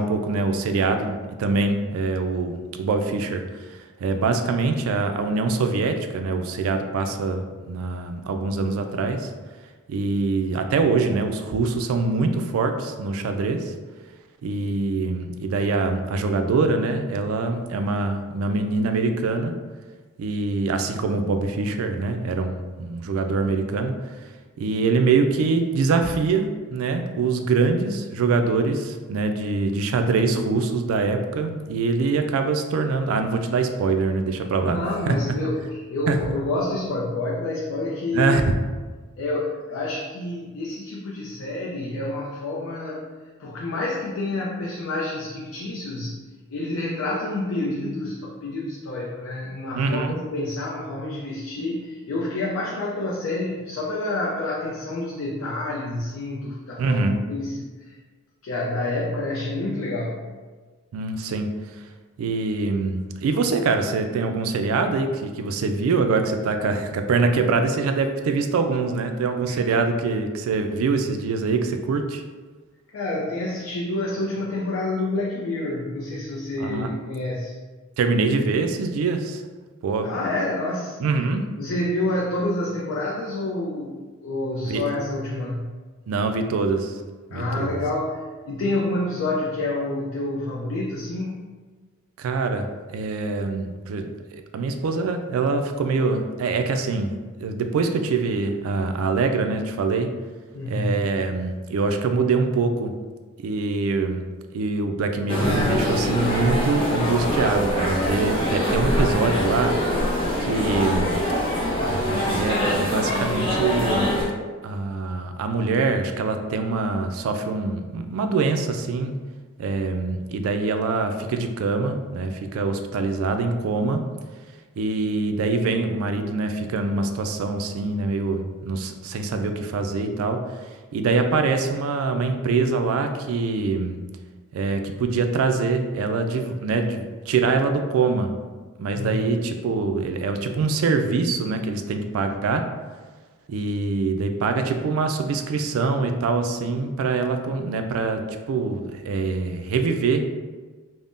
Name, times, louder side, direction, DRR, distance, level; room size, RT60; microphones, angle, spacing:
voice 1, 0.0-9.3 9.9-13.7 14.4-19.5 20.2-24.3 24.6-34.8 35.1-35.2 36.1-36.2 38.1-38.5 49.7-50.2 56.8-57.2 60.9-61.5 62.2-72.2 76.6-76.9 78.0-79.4 79.8-80.1 81.0-81.5 84.6-84.8 86.1-87.0 87.3-87.8 92.2-92.7 92.9-94.1 94.5-100.1 100.7-102.9 103.4-104.2 104.5-109.7 110.4-111.2 111.9-114.1 114.6-119.1 119.6-124.0 124.8-134.0 134.5-138.3 138.8-142.7 143.5-148.2 148.5-150.3, right 4 dB, 80° right, 7 dB, 0.3 m, -24 dB
voice 2, 34.7-38.4 39.2-43.0 43.4-46.2 46.5-57.9 58.4-60.2 69.5-69.7 72.9-77.5 80.0-81.0 81.6-85.7 87.3-91.4 100.5-101.1 138.9-139.3, left 2 dB, 70° left, -3 dB, 0.4 m, -28 dB
sound 1, 105.3-114.2, equal, 25° left, 0.6 m, -23 dB
3.5 x 2.0 x 2.5 m, 1.4 s
head